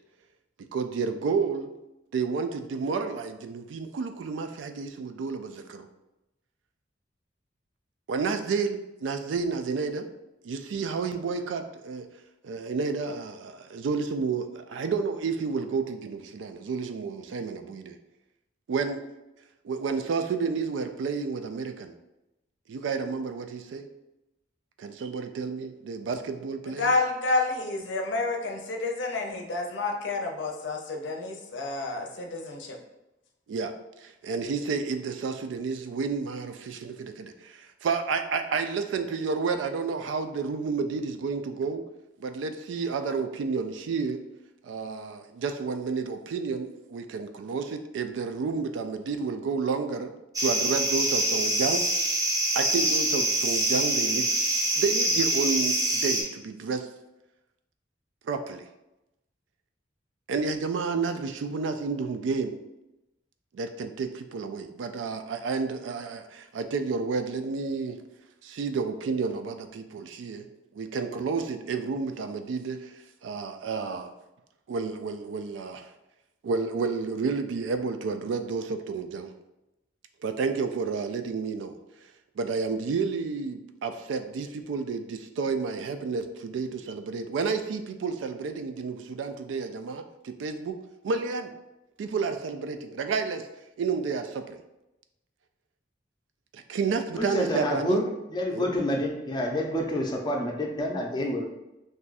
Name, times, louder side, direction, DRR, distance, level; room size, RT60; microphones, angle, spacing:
voice 1, 0.7-1.7 2.1-5.9 8.1-10.1 10.4-12.1 12.4-18.0 18.7-19.0 19.6-21.9 22.7-23.9 24.8-26.9 33.5-41.8 42.2-44.2 44.6-50.1 50.4-51.9 52.5-54.3 54.7-56.9 58.3-58.6 60.3-62.6 63.5-68.0 68.4-70.5 70.7-72.9 73.2-74.1 74.7-75.9 76.4-79.3 80.2-81.8 82.4-90.8 91.0-91.5 92.0-93.5 93.8-94.6 96.5-98.1 98.5-98.7, right 5 dB, 80° right, 8 dB, 0.3 m, -30 dB
voice 2, 26.7-32.8, left 3 dB, 75° left, 2 dB, 0.5 m, -29 dB
sound 1, 50.3-56.2, right 1 dB, 20° right, 0.6 m, -25 dB
voice 3, 97.2-101.5, left 1 dB, 25° left, 1 dB, 0.5 m, -28 dB
2.6 x 2.3 x 4.0 m, 0.93 s
head